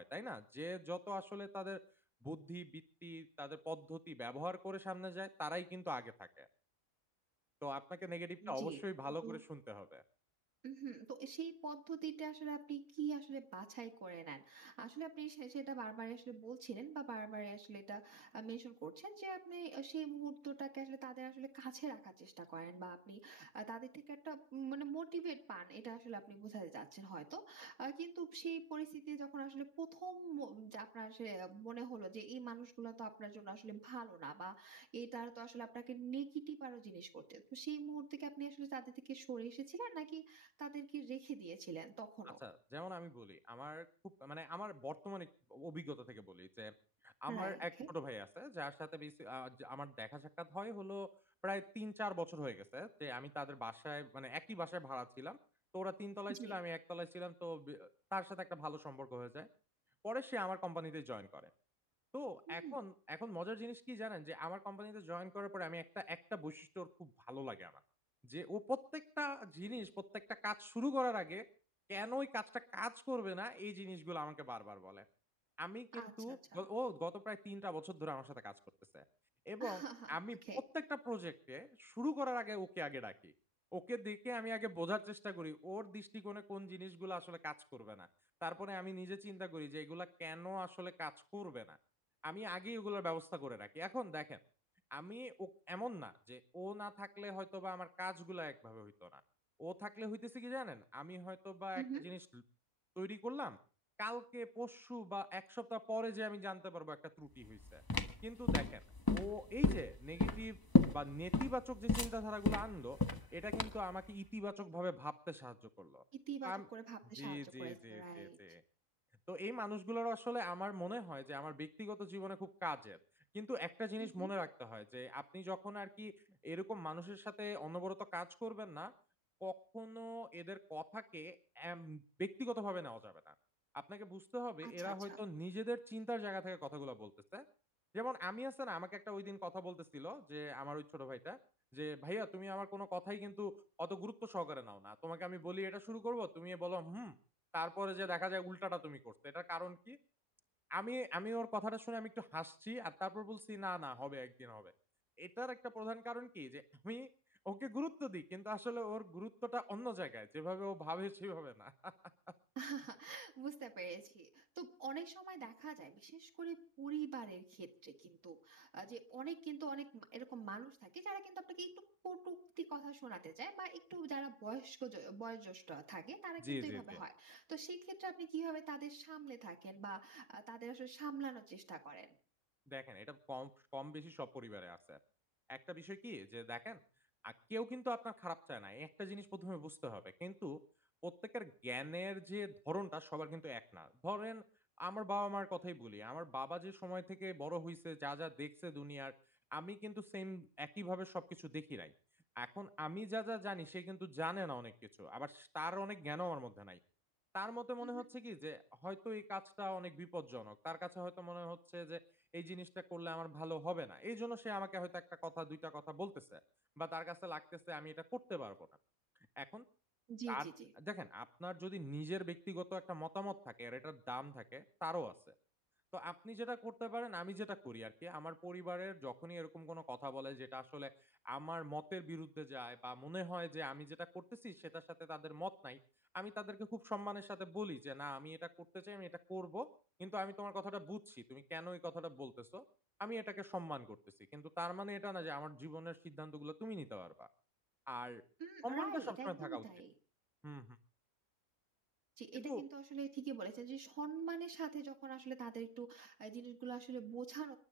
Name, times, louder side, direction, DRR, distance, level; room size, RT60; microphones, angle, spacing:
voice 1, 0.0-1.8 2.2-6.5 7.6-10.0 42.4-43.9 44.2-46.7 47.0-51.1 51.4-55.4 55.7-59.5 60.0-61.5 62.1-67.7 68.2-69.9 70.4-71.4 71.9-75.0 75.6-78.5 78.9-79.0 79.4-79.8 80.1-80.4 80.7-83.3 83.7-88.1 88.4-91.8 92.2-94.4 94.9-99.2 99.6-102.4 103.0-103.6 104.0-107.8 108.2-108.8 109.1-110.6 110.9-113.0 113.3-116.0 116.4-116.7 117.2-118.6 119.3-123.0 123.3-126.1 126.4-128.9 129.4-133.3 133.7-137.4 137.9-141.4 141.7-143.5 143.8-147.1 147.5-150.0 150.7-154.7 155.2-157.1 157.4-161.9 176.4-177.0 182.7-185.0 185.5-186.8 187.2-190.6 191.0-194.4 194.8-199.1 199.5-201.9 202.3-204.7 205.0-206.8 207.3-212.0 212.3-216.4 216.8-218.6 219.4-219.6 220.3-220.5 220.8-225.3 225.9-230.9 231.2-235.8 236.1-238.5 238.7-239.7 240.0-242.6 243.0-244.0 244.3-247.3 247.9-248.2 248.6-249.6 250.4-250.8 252.4-252.6, equal, ahead, 9 dB, 1.5 m, -44 dB
voice 2, 8.4-9.4 10.6-42.4 47.3-47.9 56.3-56.6 62.5-62.8 75.9-76.6 79.6-80.2 80.4-80.6 101.7-102.0 116.3-118.4 124.0-124.3 134.6-135.2 162.6-171.7 172.0-182.1 207.8-208.0 220.1-220.7 248.4-249.9 252.2-257.6, right 6 dB, 80° right, 4 dB, 2.6 m, -46 dB
sound 1, 107.4-113.9, left 2 dB, 15° left, 1.2 m, -34 dB
27.5 x 12.0 x 3.8 m, 0.39 s
omnidirectional pair, 1.5 m